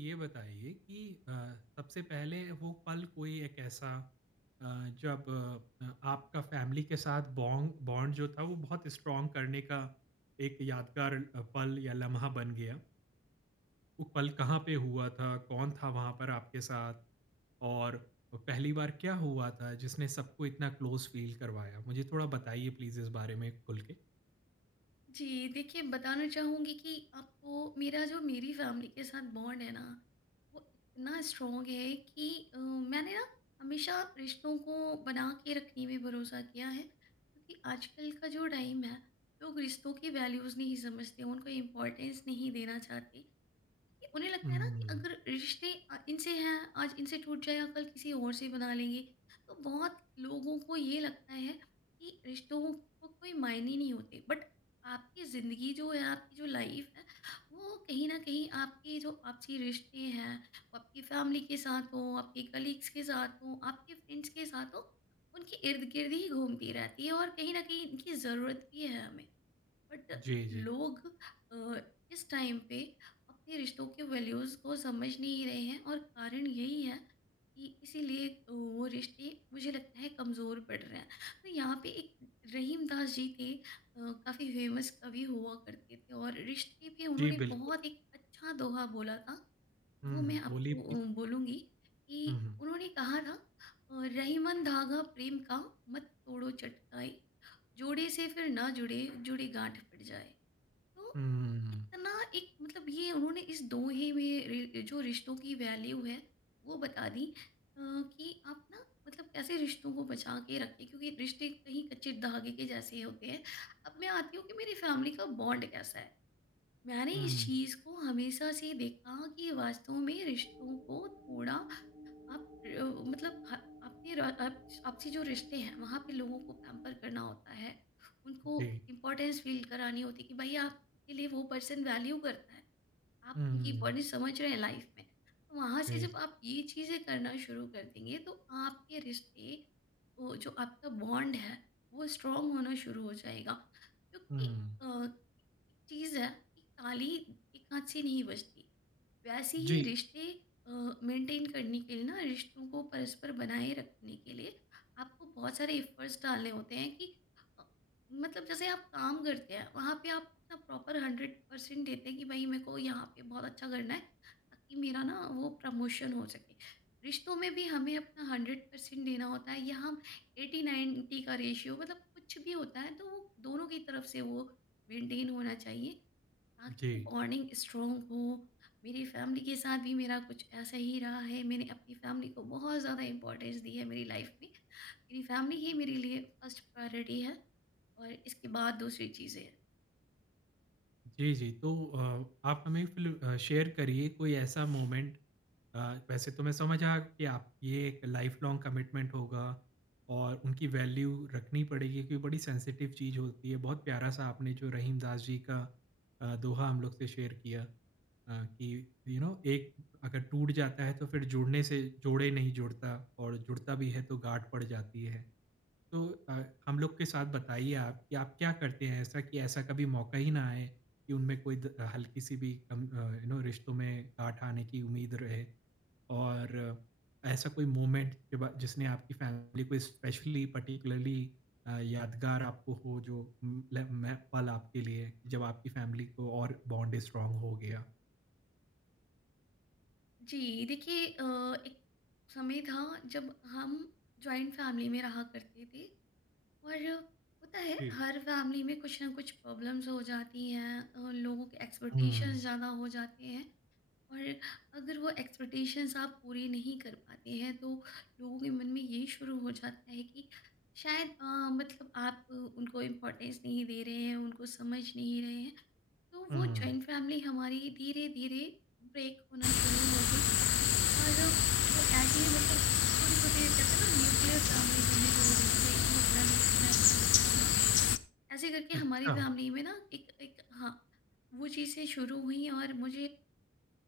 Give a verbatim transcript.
ये बताइए कि अ, सबसे पहले वो पल कोई एक ऐसा अ, जब अ, आपका फैमिली के साथ बॉन्ड बॉन्ड जो था वो बहुत स्ट्रॉन्ग करने का एक यादगार अ, पल या लम्हा बन गया। वो पल कहाँ पे हुआ था? कौन था वहाँ पर आपके साथ? और पहली बार क्या हुआ था जिसने सबको इतना क्लोज़ फ़ील करवाया? मुझे थोड़ा बताइए प्लीज़ इस बारे में खुल के। जी, देखिए बताना चाहूँगी कि आपको मेरा जो मेरी फैमिली के साथ बॉन्ड है ना, वो इतना स्ट्रॉन्ग है कि अ, मैंने ना हमेशा रिश्तों को बना के रखने में भरोसा किया है। क्योंकि आजकल का जो टाइम है, लोग रिश्तों की वैल्यूज़ नहीं समझते, उनको इम्पोर्टेंस नहीं देना चाहते। कि उन्हें लगता है ना कि हुँ, अगर रिश्ते अ, इनसे हैं, आज इनसे टूट जाएगा, कल किसी और से बना लेंगे। तो बहुत लोगों को ये लगता है कि रिश्तों को कोई मायने नहीं होते। बट आपकी ज़िंदगी जो है, आपकी जो लाइफ है, वो कहीं न कहीं आपके जो आपसी रिश्ते हैं, वो आपकी फैमिली के साथ हो, आपके कलीग्स के साथ हो, आपके फ्रेंड्स के साथ हो, उनके इर्द-गिर्द ही घूमती रहती है और कहीं न कहीं इनकी ज़रूरत भी है हमें। बट जी, जी। लोग अ, इस टाइम पे अपने रिश्तों के वैल्यूज़ को समझ नहीं रहे हैं और कारण यही है कि इसीलिए अ, वो रिश्ते मुझे लगता है कमज़ोर पड़ रहे हैं। तो यहाँ पे एक रहीम दास जी थे, काफ़ी फेमस कवि हुआ करते थे और रिश्ते पे जी, उन्होंने बिल्कुल। बहुत एक अच्छा दोहा बोला था। वो मैं हुँ, बोलिए आपको प्लीज़। अ, बोलूँगी हुँ, कि हुँ। उन्होंने कहा था, अ, "रहीमन धागा प्रेम का मत तोड़ो चटकाए, जोड़े से फिर ना जुड़े, जुड़ी गाँठ पड़ जाए।" तो हुँ, इतना एक मतलब ये उन्होंने इस दोहे में रि जो रिश्तों की वैल्यू है, वो बता दी, अ, कि आप ना मतलब कैसे रिश्तों को बचा के रखें क्योंकि रिश्ते कहीं कच्चे धागे के जैसे होते हैं। अब मैं आती हूँ कि मेरी फैमिली का बॉन्ड कैसा है। मैंने इस हुँ, चीज़ को हमेशा से देखा कि वास्तव में रिश्तों को थोड़ा आप अ, मतलब ह अपने र आप आपसी जो रिश्ते हैं, वहाँ पे लोगों को पैम्पर करना होता है। उनको जी। इम्पोर्टेंस फ़ील करानी होती है कि भई आपके लिए वो पर्सन वैल्यू करता है। आप उनकी हुँ, इम्पोर्टेंस समझ रहे हैं लाइफ़ में। तो वहाँ से जी, जब जी। आप ये चीज़ें करना शुरू कर देंगे, तो आपके रिश्ते, वो जो आपका बॉन्ड है, वो स्ट्रॉन्ग होना शुरू हो जाएगा। क्योंकि हुँ। अ, एक चीज़ है कि ताली एक हाथ से नहीं बजती। वैसे ही जी, रिश्ते मेंटेन करने के लिए ना, रिश्तों को परस्पर बनाए रखने के लिए आपको बहुत सारे एफर्ट्स डालने होते हैं कि अ, मतलब जैसे आप काम करते हैं वहाँ पे आप अपना प्रॉपर हंड्रेड परसेंट देते हैं कि भाई मेरे को यहाँ पे बहुत अच्छा करना है ताकि मेरा ना वो प्रमोशन हो सके। रिश्तों में भी हमें अपना हंड्रेड परसेंट देना होता है या हम एटी नाइन्टी का रेशियो, मतलब कुछ भी होता है तो वो दोनों की तरफ से वो मेंटेन होना चाहिए जी। ताकि बॉन्डिंग स्ट्रॉन्ग हो। मेरी फैमिली के साथ भी मेरा कुछ ऐसा ही रहा है। मैंने अपनी फैमिली को बहुत ज़्यादा इम्पोर्टेंस दी है मेरी लाइफ में। मेरी फैमिली ही मेरे लिए फर्स्ट प्रायोरिटी है और इसके बाद दूसरी चीज़ें हैं। जी, जी। तो अ, आप हमें फिर अ, शेयर करिए कोई ऐसा मोमेंट। अ, वैसे तो मैं समझ आया कि आप ये एक लाइफ़ लॉन्ग कमिटमेंट होगा और उनकी वैल्यू रखनी पड़ेगी क्योंकि बड़ी सेंसिटिव चीज़ होती है। बहुत प्यारा-सा आपने जो रहीम दास जी का अ, दोहा हम लोग से शेयर किया, अ, कि यू नो एक अगर टूट जाता है तो फिर जुड़ने से जोड़े नहीं जुड़ता और जुड़ता भी है तो गाँठ पड़ जाती है। तो अ, हम लोग के साथ बताइए आप कि आप क्या करते हैं ऐसा कि ऐसा कभी मौका ही ना आए कि उनमें कोई द हल्की-सी भी कम अ, यू नो रिश्तों में गाँठ आने की उम्मीद रहे? और अ, ऐसा कोई मोमेंट के बा जिसने आपकी फैमिली को स्पेशली पर्टिकुलरली अ, यादगार आपको हो जो उम, ल मैं पल आपके लिए जब आपकी फैमिली को और बॉन्ड स्ट्रॉन्ग हो गया? जी, देखिए, अ, एक समय था जब हम जॉइंट फैमिली में रहा करते थे और होता है जी। हर फैमिली में कुछ ना कुछ प्रॉब्लम्स हो जाती हैं, अ, लोगों के एक्सपेक्टेशंस हुँ, ज़्यादा हो जाते हैं और अगर वो एक्सपेक्टेशंस आप पूरी नहीं कर पाते हैं तो लोगों के मन में ये शुरू हो जाता है कि शायद अ, मतलब आप उनको इम्पोर्टेंस नहीं दे रहे हैं, उनको समझ नहीं रहे हैं। तो वो हुँ, जॉइंट फैमिली हमारी धीरे धीरे ब्रेक होना शुरू हो गई और वो ऐसे ही मतलब छोटे छोटे कहते हैं ना न्यूक्लियर फैमिली बनने शुरू हो गई कि भाई तुम अपना देखो, मैं अपना देखूंगा। ऐसे करके हमारी अच्छा। फैमिली में ना एक एक हाँ, वो चीज़ें शुरू हुई और मुझे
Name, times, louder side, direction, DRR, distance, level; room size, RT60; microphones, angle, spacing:
voice 1, 0.0-1.6 1.9-4.0 4.6-9.9 10.4-12.8 14.1-16.9 17.6-18.0 18.5-23.8 44.4-45.0 70.1-70.6 87.2-87.5 90.0-90.8 92.3-92.5 101.1-101.9 117.1-117.5 128.6-128.8 133.3-133.9 135.9-136.1 144.3-144.8 149.6-149.9 176.7-177.0 191.2-195.1 195.7-199.6 200.1-205.7 206.2-207.7 208.3-209.7 210.0-215.2 215.9-220.7 221.1-225.5 226.1-226.8 227.2-231.3 231.7-237.8 247.8-247.9 251.9-252.4 266.3-266.7 278.7-279.3, right 3 dB, 65° right, 14 dB, 0.8 m, -37 dB
voice 2, 25.1-30.0 30.5-30.6 31.0-33.3 33.6-36.9 37.5-39.0 39.4-43.2 44.1-49.0 49.5-51.6 52.0-52.8 53.2-54.4 54.8-64.8 65.3-69.2 69.9-70.2 70.5-71.8 72.1-73.1 73.5-77.0 77.6-82.0 82.4-87.8 88.3-89.4 90.0-91.6 92.1-92.3 92.6-97.2 97.4-100.3 101.0-101.2 101.9-106.2 106.6-107.5 107.8-116.1 116.8-121.8 122.3-127.7 128.0-128.6 128.9-130.7 131.1-132.6 133.2-135.0 135.5-139.6 140.2-141.6 141.9-143.9 144.4-144.5 144.8-145.1 145.9-146.4 146.8-147.2 147.7-148.4 149.2-150.4 150.7-157.1 158.1-160.2 160.5-164.3 164.7-166.7 167.0-172.0 172.3-174.5 174.9-175.9 176.6-178.4 178.8-184.3 184.7-187.4 188.0-189.5 240.3-241.7 242.3-243.9 244.2-245.9 246.6-247.0 247.5-253.5 254.1-260.4 260.8-265.5 266.1-268.5 268.8-270.3 270.9-271.3 271.7-272.6 273.0-277.5 278.3-280.7 281.3-283.1, left 3 dB, 55° left, 9 dB, 0.8 m, -40 dB
sound 1, 120.4-126.9, equal, 30° right, 5.3 m, -55 dB
sound 2, 269.4-278.0, left 11 dB, 75° left, 0.5 m, -28 dB
15.0 x 8.6 x 3.3 m, 0.31 s
head